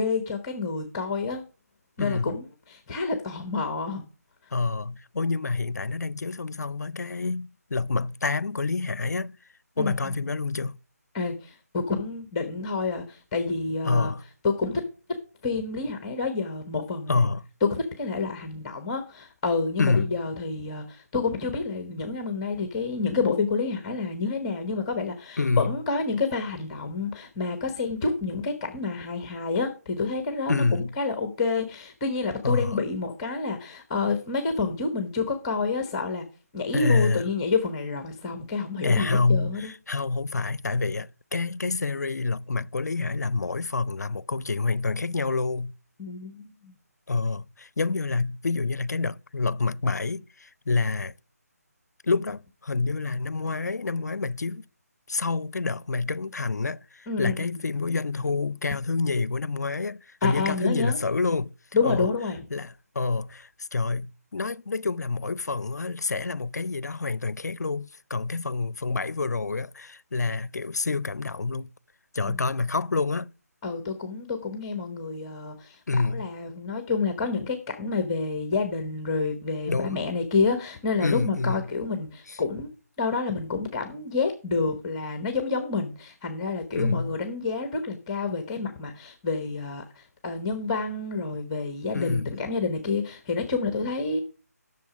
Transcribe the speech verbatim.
cho cái người coi á, nên là Ừm. cũng khá là tò mò. Ờ, ôi, nhưng mà hiện tại nó đang chiếu song song với cái Lật Mặt tám của Lý Hải á. Ủa, bà Ừm, coi ừm. phim đó luôn chưa? À, tôi cũng định thôi à, tại vì, ờ, Ờ. tôi cũng thích thích phim Lý Hải đó giờ, một phần là Ờ. tôi cũng thích cái thể loại hành động á. Ừ, nhưng mà bây Ừm. giờ thì, ờ, tôi cũng chưa biết là những năm gần đây thì cái những cái bộ phim của Lý Hải là như thế nào, nhưng mà có vẻ là Ừm. vẫn có những cái pha hành động mà có xen chút những cái cảnh mà hài hài á, thì tôi thấy cái đó nó cũng Ừm. khá là ô kê. Tuy nhiên là tôi đang Ờ. bị một cái là, ờ, mấy cái phần trước mình chưa có coi á, sợ là nhảy vô tự À. nhiên nhảy vô phần này rồi xong cái hổng hiểu À, gì hết hông, trơn hết á. hông, hổng phải, tại vì á, cái cái series Lật Mặt của Lý Hải là mỗi phần là một câu chuyện hoàn toàn khác nhau luôn. Ừm. Ờ, giống như là ví dụ như là cái đợt Lật Mặt bảy là lúc đó hình như là năm ngoái năm ngoái mà chiếu sau cái đợt mà Trấn Thành á, Ừm, là ừm, cái ừm. phim có doanh thu cao thứ nhì của năm ngoái á, À, hình như à, cao thứ nhớ, nhì lịch nhớ. sử luôn. Đúng Ờ, rồi, đúng, đúng rồi. là ờ, trời ơi, nói nói chung là mỗi phần á sẽ là một cái gì đó hoàn toàn khác luôn. Còn cái phần phần bảy vừa rồi á là, kiểu, siêu cảm động luôn. Trời ơi, Ừm. coi mà khóc luôn á. Ừ, tôi cũng tôi cũng nghe mọi người, ờ, bảo Ừm. là nói chung là có những cái cảnh mà về gia đình, rồi về ba Đúng. mẹ này kia á, nên là lúc Ừm, mà coi, ừm. kiểu, mình cũng đâu đó là mình cũng cảm giác được là nó giống giống mình. Thành ra là, kiểu, mọi Ừm. người đánh giá rất là cao về cái mặt mà về, ờ, ờ, nhân văn, rồi về gia đình, Ừm. tình cảm gia đình này kia. Thì nói chung là tôi thấy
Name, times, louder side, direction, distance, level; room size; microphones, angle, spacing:
voice 1, 0.0-1.4 2.0-4.0 9.8-10.2 11.1-14.1 14.4-14.8 15.4-17.3 17.6-36.2 36.5-39.7 46.0-46.7 57.1-57.6 60.2-61.0 61.7-62.4 72.2-72.5 73.6-75.8 76.0-82.7 83.0-94.2, left 4 dB, 20° left, 1.2 m, -29 dB
voice 2, 2.0-2.4 4.5-9.4 9.8-10.8 13.8-14.2 17.1-17.4 19.8-20.2 25.4-25.8 30.5-30.9 32.4-32.8 36.7-37.3 38.8-45.7 47.1-51.1 52.0-54.7 55.1-61.5 61.8-62.1 62.5-71.7 72.1-73.3 75.9-76.3 79.7-80.1 81.0-81.6 82.3-82.4 86.8-87.2 91.9-92.3, left 3 dB, 75° left, 0.5 m, -27 dB
12.0 x 6.8 x 5.1 m
figure-of-eight pair, 155°, 9 cm